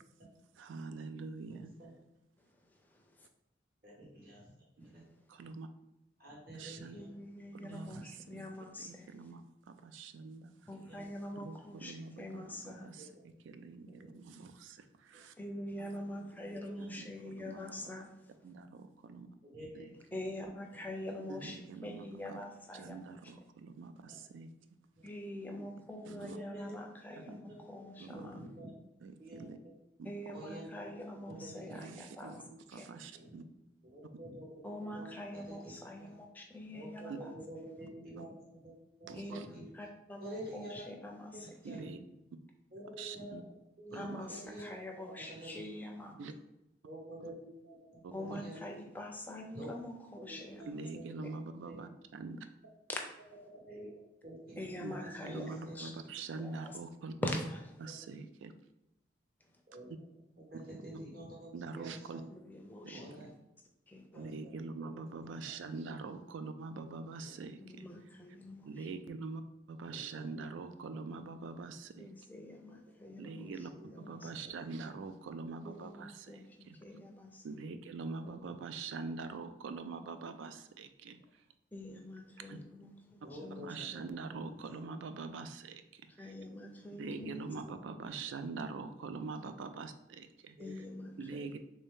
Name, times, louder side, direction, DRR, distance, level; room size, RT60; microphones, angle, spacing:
voice 1, 0.6-1.7 5.3-5.7 6.5-7.0 7.5-8.4 8.8-10.5 11.3-13.1 13.5-15.3 15.8-17.9 18.4-19.3 19.7-19.8 21.3-22.4 22.7-24.5 26.0-26.4 27.2-27.4 28.0-28.2 29.0-29.6 30.0-30.1 31.7-32.4 32.7-33.4 37.1-37.2 38.2-38.3 39.1-39.5 41.6-42.0 43.0-43.4 43.9-44.2 46.2-46.3 48.0-48.4 50.7-52.4 54.8-55.0 55.2-57.4 57.8-58.5 61.5-62.2 62.8-63.0 64.2-67.9 68.7-69.4 69.7-72.1 73.2-73.7 74.0-76.8 77.4-81.4 82.4-82.6 83.6-86.3 87.0-90.6 91.2-91.6, right 4 dB, 90° right, 10 dB, 0.3 m, -44 dB
voice 2, 1.5-1.9 3.8-5.0 6.2-7.1 7.7-8.0 10.6-11.0 13.0-13.1 13.9-14.1 15.1-15.2 16.4-16.9 17.3-17.6 19.4-19.9 20.7-21.1 24.1-24.2 24.9-25.1 26.2-26.8 27.1-28.7 29.2-29.5 30.3-31.0 31.3-31.7 32.3-32.5 32.9-33.4 33.8-36.2 36.7-38.4 38.6-38.7 39.0-39.7 40.2-40.8 41.3-41.9 42.7-43.4 43.8-44.6 45.1-45.7 46.1-46.2 46.8-48.6 49.5-49.7 50.2-51.8 53.4-53.9 54.2-56.1 57.9-58.0 59.7-62.3 62.9-63.3 64.1-64.5 64.8-64.9 65.4-65.5 67.2-67.3 69.9-70.4 73.4-74.5 78.2-78.6 83.2-84.7 87.1-87.8 90.6-90.7, right 1 dB, 50° right, -4 dB, 1.2 m, -49 dB
voice 3, 6.9-9.1 10.7-12.9 15.4-18.1 20.1-21.6 21.8-23.2 25.0-27.4 27.7-28.4 30.1-32.3 32.7-32.8 34.6-37.3 39.1-39.5 39.8-41.3 43.9-46.1 48.1-49.9 50.2-50.6 52.9-53.0 54.6-55.9 56.4-56.7 57.2-57.6 62.3-63.1 63.9-64.0 67.6-68.7 72.0-73.5 73.8-74.3 75.6-76.4 76.8-77.4 81.7-83.7 86.2-87.4 90.6-91.5, left 1 dB, 10° left, 2 dB, 0.4 m, -44 dB
3.5 x 2.7 x 3.5 m, 0.90 s
head